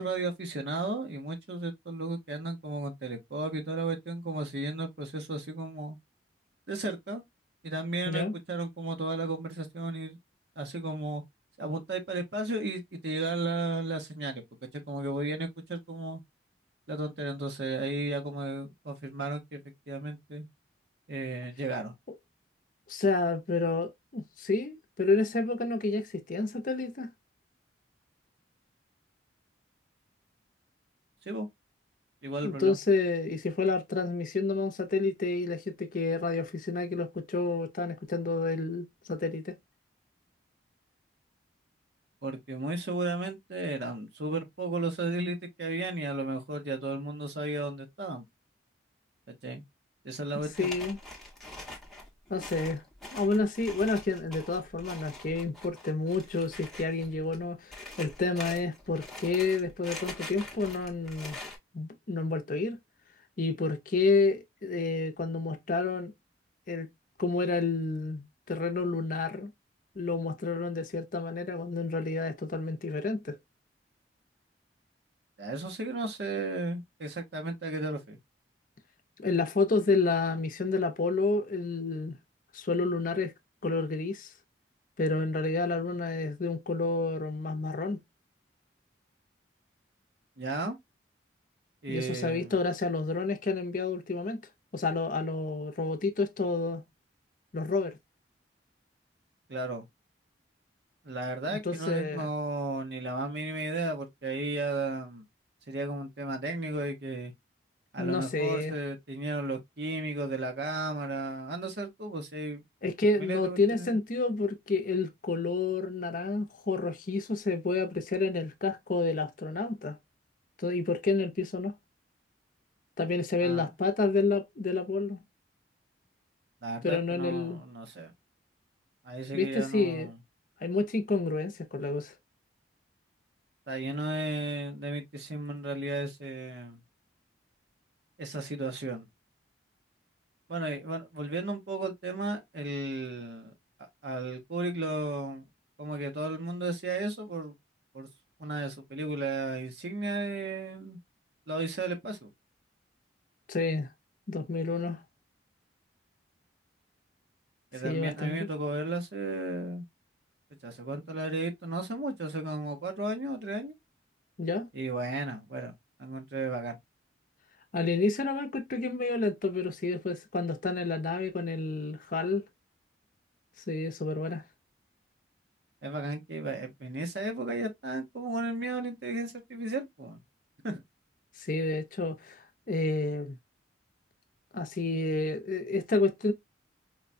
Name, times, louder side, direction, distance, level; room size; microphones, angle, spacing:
voice 1, 0.0-6.0 6.7-7.2 7.6-10.2 10.6-11.2 11.6-14.4 14.7-16.2 16.9-19.6 19.9-20.5 21.1-21.9 31.3-31.5 32.2-32.8 42.2-48.2 49.3-49.6 50.0-50.7 75.4-78.2 90.4-90.8 91.8-92.5 99.5-99.9 101.0-105.3 105.7-107.3 107.9-112.6 113.2-114.0 123.4-123.7 126.6-128.1 129.0-130.1 133.7-136.8 138.2-139.1 140.5-143.5 144.0-145.4 145.8-147.5 147.9-148.1 148.4-151.0 151.5-152.3 157.7-159.8 160.6-163.7 164.7-165.7 166.0-166.8 175.8-180.2 180.6-180.8, right 2 dB, 65° right, 0.9 m, -34 dB
voice 2, 22.9-27.1 32.4-39.5 50.6-51.0 52.3-52.8 53.1-61.4 61.7-62.8 63.4-66.1 66.7-66.9 67.2-69.5 70.0-73.4 79.2-82.2 82.5-83.3 83.6-84.3 85.0-88.0 91.9-94.4 94.7-96.8 97.5-98.0 101.5-102.3 108.0-108.7 112.8-120.0 120.6-121.7 123.0-125.2 126.8-127.6 129.3-130.1 130.6-132.1 153.5-153.9 154.3-155.0 157.8-158.5 164.4-164.7 167.7-172.4 173.7-174.4 181.4-183.4 184.5-186.3, left 3 dB, 45° left, 0.6 m, -29 dB
sound 1, 50.4-61.6, left 2 dB, ahead, 0.9 m, -44 dB
4.7 x 2.2 x 2.5 m
head